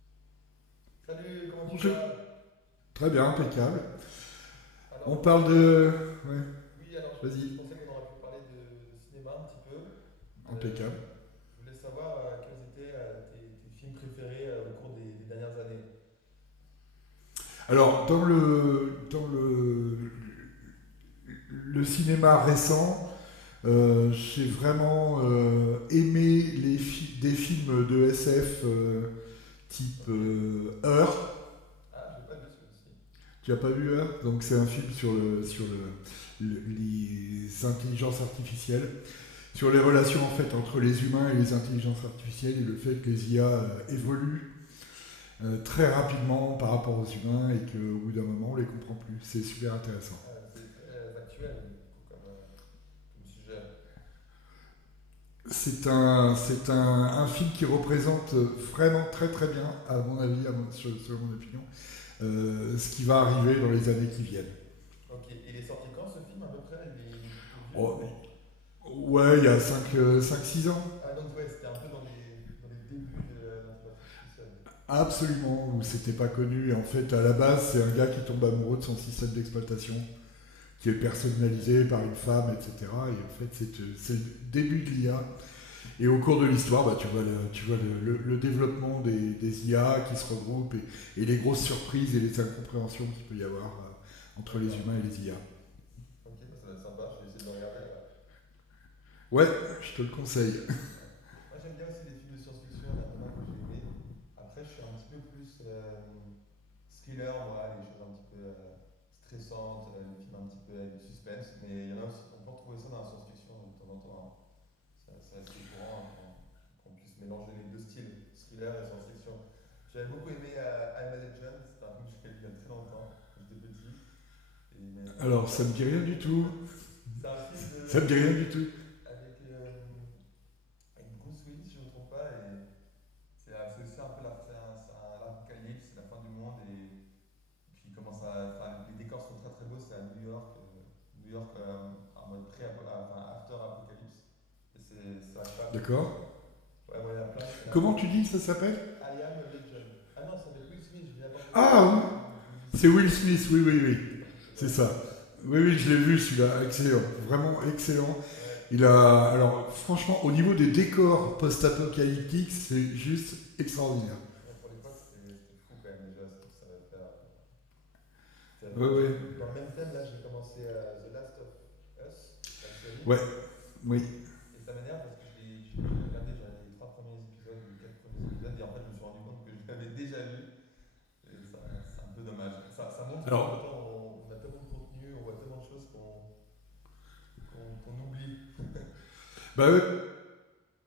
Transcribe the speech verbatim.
Salut, comment tu vas? Très bien, impeccable. On Alors, parle de... Ouais, oui, alors je, je vas-y. pensais qu'on aurait pu parler de, de cinéma un petit peu. Euh, Impeccable. je voulais savoir euh, quels étaient euh, tes, tes films préférés euh, au cours des, des dernières années. Alors, dans le, dans le, le cinéma récent, euh, j'ai vraiment euh, aimé les fi- des films de S F euh, type Ok. euh, Heure. Ah, j'ai pas vu celui-ci. Tu as pas vu Heure? Donc c'est un film sur le sur le, le- les intelligences artificielles, sur les relations en fait entre les humains et les intelligences artificielles et le fait que les I A euh, évoluent euh, très rapidement par rapport aux humains et qu'au bout d'un moment on les comprend plus. C'est super intéressant. Ah, c'est très actuel, du coup, comme, euh, comme sujet. C'est un c'est un, un film qui représente vraiment très très bien, à mon avis, à mon- selon selon mon opinion, euh, ce qui va arriver dans les années qui viennent. Ok, il est sorti quand ce film à peu près? Il est plutôt vieux, Oh, mais. ouais, il y a cinq six ans. Ah, donc ouais, c'était un peu dans les, dans les débuts de l'intelligence artificielle. Absolument, où c'était pas connu. Et en fait, à la base, c'est un gars qui tombe amoureux de son système d'exploitation, qui est personnalisé par une femme, et cetera. Et en fait, c'est euh, c'est le début de l'I A. Et au cours de l'histoire, bah, tu vois, le, tu vois le, le- le développement des, des I A qui se regroupent et, et les grosses surprises et les incompréhensions qu'il peut y avoir euh, entre les D'accord. humains et les I A. Ok, bah, ça va être sympa, je vais essayer de le regarder là. Ouais, je te le conseille. Moi j'aime bien aussi les films de science-fiction, il y en a pas mal que j'ai aimé. Après, je suis un petit peu plus euh, thriller, moi, les choses un petit peu euh, stressantes, euh, les films un petit peu avec du suspense, mais il y en a aussi, on peut retrouver ça dans la science-fiction de temps en temps, hein. C'est c'est assez courant, hein, qu'on qu'on puisse mélanger les deux styles, thriller et science-fiction. J'avais beaucoup aimé euh, I'm a Legend, c'était un film que j'ai vu il y a très longtemps, quand j'étais petit, et il m'avait Alors, beaucoup ça me dit rien du tout. c'est un film Ça me dit de, rien du tout. avec, euh, avec Bruce Willis, si je ne me trompe pas, et c'est euh, c'est aussi un peu la, c'est un- c'est un- l'apocalypse, c'est la fin du monde, et puis il commence à, enfin, les décors sont très très beaux, c'est à New York, euh, New York euh, en mode pré, enfin after apocalypse, et c'est c'est incroyable. D'accord. Ouais, ouais, il y a plein, il y a Comment tu dis que ça s'appelle? I Am a Legend. Ah non, c'est avec Will Smith, je viens d'abord de Ah oui, Will c'est Will Smith. Smith, oui, oui, oui. C'est Ouais, ça. Oui, oui, je l'ai vu celui-là, excellent, vraiment excellent. ouais, Il a, alors franchement, au niveau des décors post-apocalyptiques, c'est juste extraordinaire. ouais, pour l'époque, c'était c'était fou quand même déjà, ce que ça va faire. Tiens, Ouais, ouais, j'ai- Dans le même thème, là, j'ai commencé euh, The Last of Us, la série, ouais, oui. et ça m'énerve parce que je l'ai je l'ai regardé, j'avais les trois premiers épisodes, les quatre premiers épisodes, et en fait, je me suis rendu compte que je l'avais déjà vu, et ça, c'est un peu dommage. Ça, ça montre qu'en même Alors, temps, on, on a tellement de contenu, on voit tellement de choses qu'on qu'on qu'on oublie. bah ouais,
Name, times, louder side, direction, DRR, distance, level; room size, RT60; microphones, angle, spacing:
voice 1, 1.0-2.2 4.9-5.7 6.7-9.9 10.5-11.1 11.5-15.8 30.0-30.4 31.9-33.0 50.2-52.5 53.1-53.7 65.1-68.1 68.6-68.7 71.0-74.5 75.8-76.2 81.0-81.8 94.4-94.8 96.2-98.0 100.9-101.1 101.5-103.9 104.4-106.3 106.9-108.8 109.2-114.3 115.1-116.4 116.8-123.1 123.4-124.0 124.7-125.6 125.9-126.5 127.2-128.4 129.0-130.2 131.0-132.6 133.5-136.9 137.7-140.9 141.1-144.2 144.7-146.1 146.9-148.1 149.0-151.7 152.3-153.2 153.7-154.7 158.3-158.6 164.4-167.3 168.6-171.5 172.0-172.3 172.6-173.1 174.5-180.9 181.2-186.2 187.5-188.9 189.1-189.3, left 1 dB, 45° left, 0 dB, 1.1 m, -44 dB
voice 2, 3.0-4.5 5.1-6.5 7.2-7.5 10.5-11.0 17.4-20.5 21.3-31.2 33.4-44.4 44.7-50.2 55.4-64.5 67.3-68.1 68.8-70.8 74.9-80.0 80.6-94.2 94.5-95.4 99.3-101.0 101.3-101.4 102.9-103.0 103.5-103.6 125.2-126.5 127.1-127.2 127.9-128.6 145.9-146.0 147.7-148.8 151.5-152.0 152.7-154.0 154.6-154.9 155.4-158.4 158.7-164.2 168.8-169.1 172.6-172.7 173.1-173.2 173.8-174.1 175.7-176.1 178.2-178.4 183.3-183.5 189.3-189.8, left 4 dB, 75° left, 3 dB, 0.4 m, -27 dB
5.0 x 4.3 x 5.8 m, 1.1 s
head